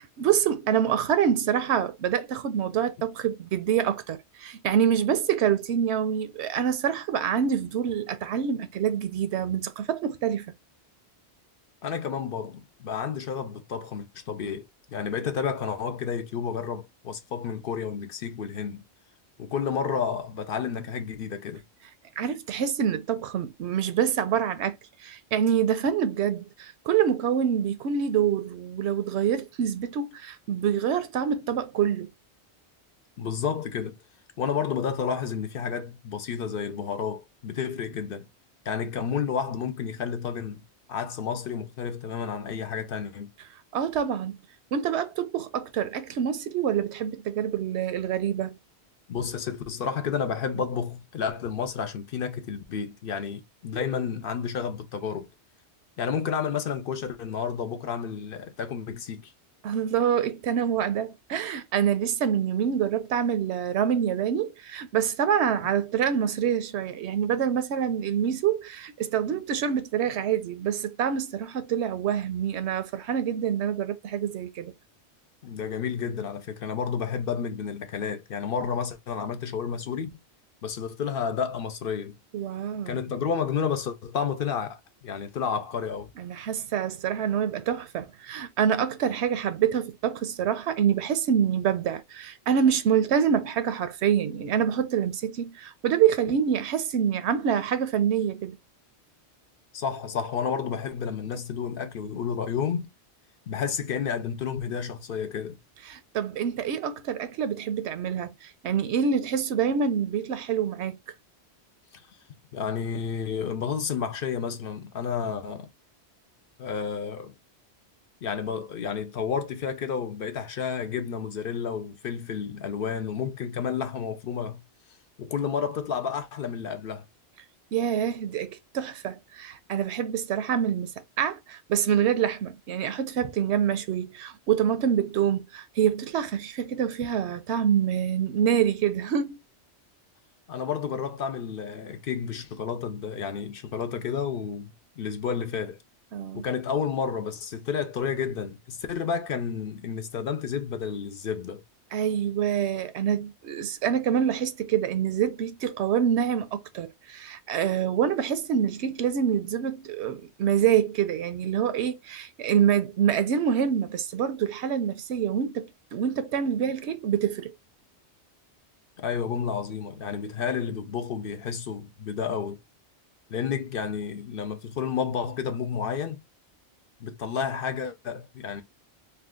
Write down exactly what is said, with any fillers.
بص، انا مؤخرا الصراحه بدات اخد موضوع الطبخ بجديه اكتر. يعني مش بس كروتين يومي، انا الصراحه بقى عندي فضول اتعلم اكلات جديده من ثقافات مختلفه. انا كمان برضه بقى عندي شغف بالطبخ مش طبيعي، يعني بقيت اتابع قنوات كده يوتيوب واجرب وصفات من كوريا والمكسيك والهند، وكل مره بتعلم نكهات جديده كده. عارف، تحس ان الطبخ مش بس عباره عن اكل، يعني ده فن بجد. كل مكون بيكون ليه دور، ولو اتغيرت نسبته بيغير طعم الطبق كله. بالظبط كده. وانا برضه بدات الاحظ ان في حاجات بسيطه زي البهارات بتفرق جدا، يعني الكمون لوحده ممكن يخلي طاجن عدس مصري مختلف تماما عن اي حاجه تانية. اه طبعا. وانت بقى بتطبخ اكتر اكل مصري ولا بتحب التجارب ال- الغريبه؟ بص يا ست، الصراحه كده انا بحب اطبخ الاكل المصري عشان فيه نكهه البيت، يعني دايما عندي شغف بالتجارب. يعني ممكن اعمل مثلا كشري النهارده، بكره اعمل تاكو مكسيكي. الله، إيه التنوع ده! انا لسه من يومين جربت اعمل رامن ياباني، بس طبعا على الطريقه المصريه شويه. يعني بدل مثلا الميسو استخدمت شوربه فراخ عادي، بس الطعم الصراحه طلع وهمي. انا فرحانه جدا ان انا جربت حاجه زي كده. ده جميل جدا على فكره، انا برضو بحب ادمج بين الاكلات، يعني مره مثلا عملت شاورما سوري بس ضفت لها دقه مصريه. واو. كانت تجربه مجنونه بس الطعم طلع يعني طلع عبقري قوي. انا حاسه الصراحه ان هو يبقى تحفه. انا اكتر حاجه حبيتها في الطبخ الصراحه اني بحس اني ببدع. انا مش ملتزمه بحاجه حرفيا، يعني انا بحط لمستي، وده بيخليني احس اني عامله حاجه فنيه كده. صح صح، وانا برضو بحب لما الناس تدوق الاكل ويقولوا رايهم، بحس كاني قدمت لهم هديه شخصيه كده. طب انت ايه اكتر اكلة بتحب تعملها؟ يعني ايه اللي تحسه دايما بيطلع حلو معاك؟ يعني البطاطس المحشيه مثلا، انا آه يعني ب... يعني طورت فيها كده وبقيت احشاها جبنه موتزاريلا وفلفل الوان وممكن كمان لحمه مفرومه، وكل مره بتطلع بقى احلى من اللي قبلها. ياه، دي اكيد تحفة. انا بحب الصراحة اعمل مسقعة بس من غير لحمة، يعني احط فيها بتنجان مشوي وطماطم بالثوم. هي بتطلع خفيفة كده وفيها طعم ناري كده. انا برضو جربت اعمل آه، كيك بالشوكولاته، د- يعني شوكولاته كده، والاسبوع اللي فات اه. وكانت اول مره بس طلعت طريه جدا. السر بقى كان ان استخدمت زيت بدل الزبده. ايوه. انا انا كمان لاحظت كده ان الزيت بيدي قوام ناعم اكتر. أه وانا بحس ان الكيك لازم يتظبط آه، مزاج كده، يعني اللي هو ايه. الم- المقادير مهمة، بس برضو الحالة النفسية وانت بت... وانت بتعمل بيها الكيك بتفرق. ايوه جمله عظيمه، يعني بيتهيألي اللي بيطبخوا بيحسوا بده قوي، لانك يعني لما بتدخل المطبخ كده بمود معين بتطلعي حاجه يعني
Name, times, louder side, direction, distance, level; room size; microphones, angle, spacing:
voice 1, 0.0-10.5 22.2-32.1 43.7-44.4 44.7-48.6 59.6-74.7 82.3-83.0 86.2-98.6 105.9-111.0 127.7-130.9 131.2-139.4 146.1-146.5 151.9-167.5, right 8 dB, 80° right, 0.8 m, -26 dB
voice 2, 11.8-18.8 19.4-21.6 33.2-34.0 34.4-38.3 38.7-40.6 40.9-43.3 49.1-55.3 56.0-59.3 75.4-80.1 80.6-82.2 82.9-86.1 99.7-102.9 103.5-105.6 111.9-112.0 112.5-115.7 116.6-117.3 118.2-124.6 125.2-127.1 140.5-145.8 146.3-151.6 169.0-172.6 173.3-176.2 177.0-178.6, left 7 dB, 60° left, 0.7 m, -31 dB
2.7 x 2.3 x 3.5 m
omnidirectional pair, 1.1 m